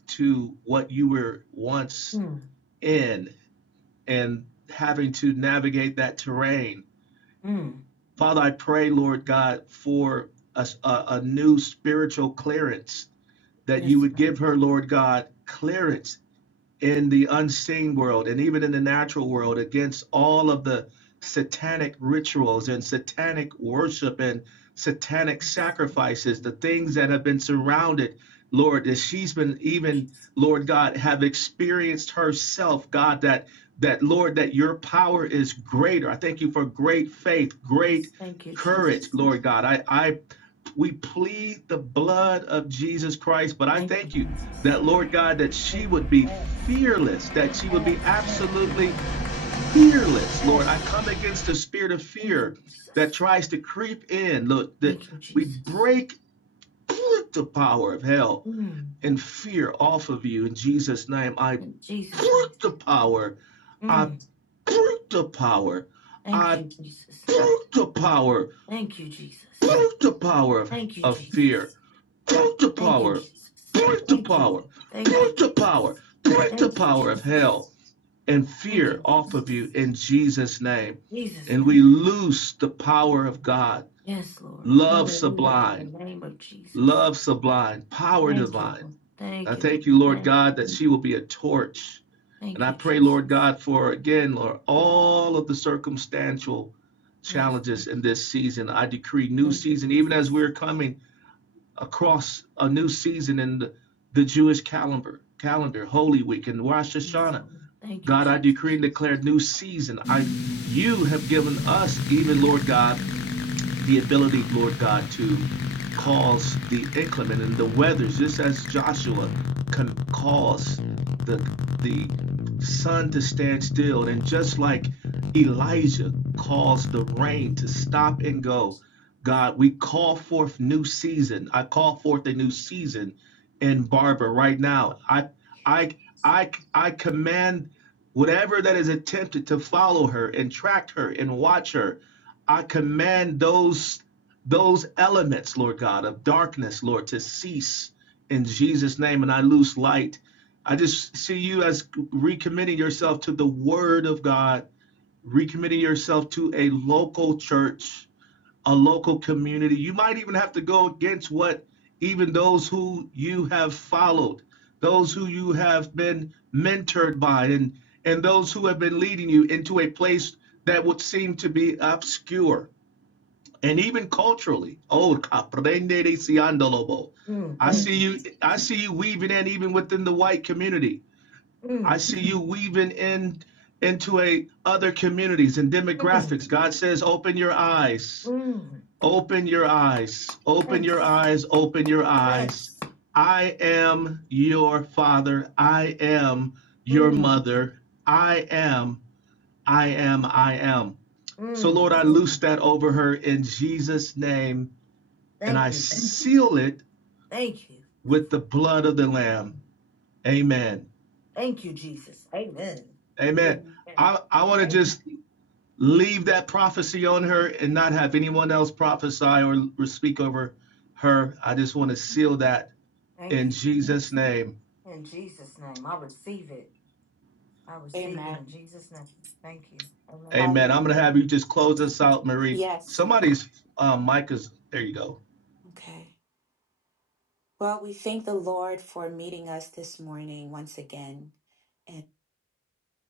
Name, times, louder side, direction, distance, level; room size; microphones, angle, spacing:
voice 1, 0.1-2.1 2.8-3.3 4.1-6.8 8.2-10.2 10.5-13.0 13.7-16.2 16.8-20.8 21.2-24.4 24.8-28.1 28.5-30.1 30.4-38.0 38.6-40.2 40.8-44.2 44.6-48.9 49.7-52.5 53.0-54.9 55.3-56.0 56.9-58.4 59.0-61.6 62.1-63.3 63.9-64.1 64.7-66.6 67.3-68.5 69.6-70.8 71.0-71.7 72.3-73.2 73.7-74.6 75.0-75.9 76.2-77.6 78.3-81.0 81.5-83.8 84.6-85.9 86.7-88.8 89.5-92.0 92.6-96.7 97.2-100.9 101.8-103.7 104.1-107.4 108.0-110.3 110.7-113.0 113.8-115.4 116.0-119.3 119.7-120.8 121.3-121.4 121.8-122.1 122.6-124.8 125.3-126.1 126.4-128.7 129.2-133.1 133.6-135.2 135.6-135.9 136.2-136.5 136.7-137.6 138.1-142.0 142.5-144.0 144.4-147.9 148.3-150.1 150.6-154.6 155.2-158.0 158.6-161.6 162.0-164.4 164.8-166.2 166.5-167.7 168.0-170.3 170.7-172.6 173.6-177.1 177.6-181.0 181.8-183.4 183.8-186.2 186.5-188.3 189.0-192.6 193.1-196.5 196.9-197.7 198.1-199.0 199.7-200.9 201.6-204.7 205.5-206.7 208.0-209.5 210.2-210.8 213.2-213.6 214.0-215.0 215.8-220.5 221.0-222.6 223.3-224.5 230.3-232.6 233.0-233.4 233.8-235.2, right 5 dB, 60° right, 0.4 m, -22 dB
voice 2, 2.1-2.5 7.4-7.8 13.8-13.9 26.4-26.5 37.8-38.7 43.7-43.9 44.2-44.6 45.7-45.8 46.2-46.5 47.7-48.0 50.4-50.6 52.2-53.0 54.8-55.0 55.2-55.3 58.4-59.0 61.6-62.4 63.8-64.2 66.2-67.3 68.7-69.6 70.7-71.3 72.8-73.1 73.7-73.8 74.1-74.6 74.9-75.3 76.5-77.1 78.7-79.0 81.1-81.7 84.1-86.8 88.2-88.9 89.2-89.8 90.1-90.3 92.4-92.9 97.3-97.5 99.4-99.8 107.0-107.2 107.8-108.4 177.3-177.8 181.6-182.0 186.1-186.4 188.2-188.8 190.7-190.9 192.3-192.5 196.9-197.3 201.4-202.2 205.4-206.0 207.3-207.8 211.3-212.9 213.9-214.0 214.6-214.8 223.2-223.5 224.9-226.7 227.7-229.0 229.4-230.4, left 2 dB, 10° left, 1.0 m, -34 dB
Fixed-wing aircraft airplane, 44.1-51.5, equal, 40° left, 1.1 m, -31 dB
sound 1, 110.0-119.4, left 3 dB, 55° left, 0.7 m, -33 dB
sound 2, 111.6-128.4, left 6 dB, 90° left, 0.4 m, -28 dB
voice 3, 227.9-228.4 230.4-231.1 232.5-233.0 235.6-236.1 237.6-241.3 241.9-242.0, right 1 dB, 15° right, 0.7 m, -33 dB
3.8 x 2.5 x 3.7 m
head